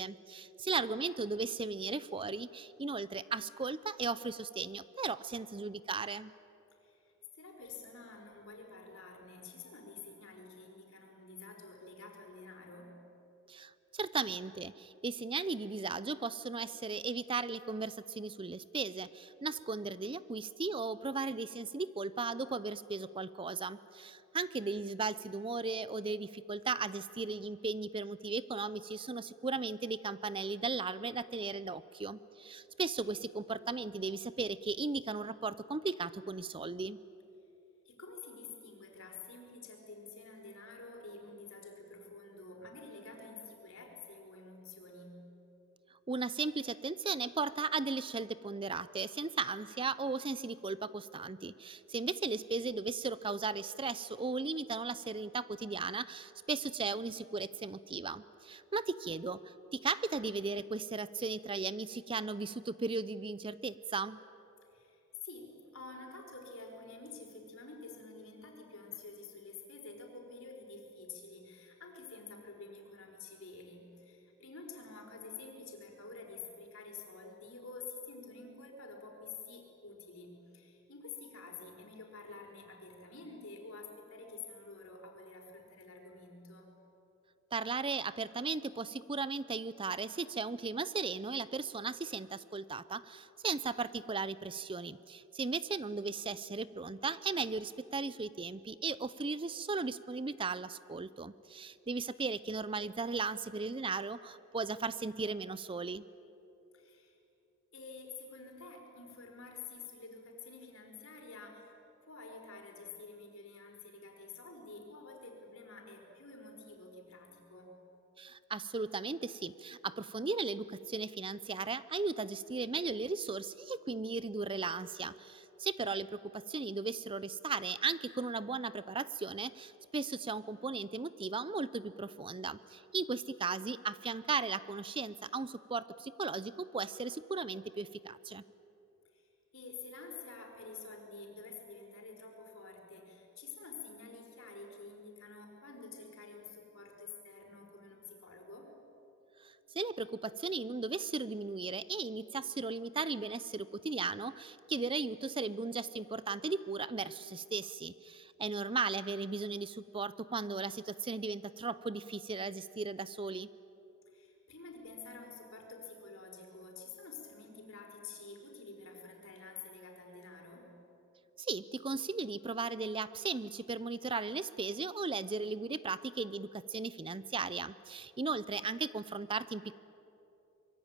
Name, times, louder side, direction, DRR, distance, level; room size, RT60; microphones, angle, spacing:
voice 1, 0.0-6.3 13.5-37.0 46.1-64.2 87.5-106.0 118.2-138.4 149.4-163.5 171.4-179.8, right 4 dB, 25° right, 17 dB, 0.5 m, -36 dB
voice 2, 6.7-13.0 37.8-45.2 64.6-86.7 106.7-107.2 107.7-111.7 112.1-117.7 139.1-148.8 164.1-170.7, left 4 dB, 85° left, 2 dB, 4.8 m, -49 dB
25.5 x 22.5 x 9.0 m, 2.9 s
head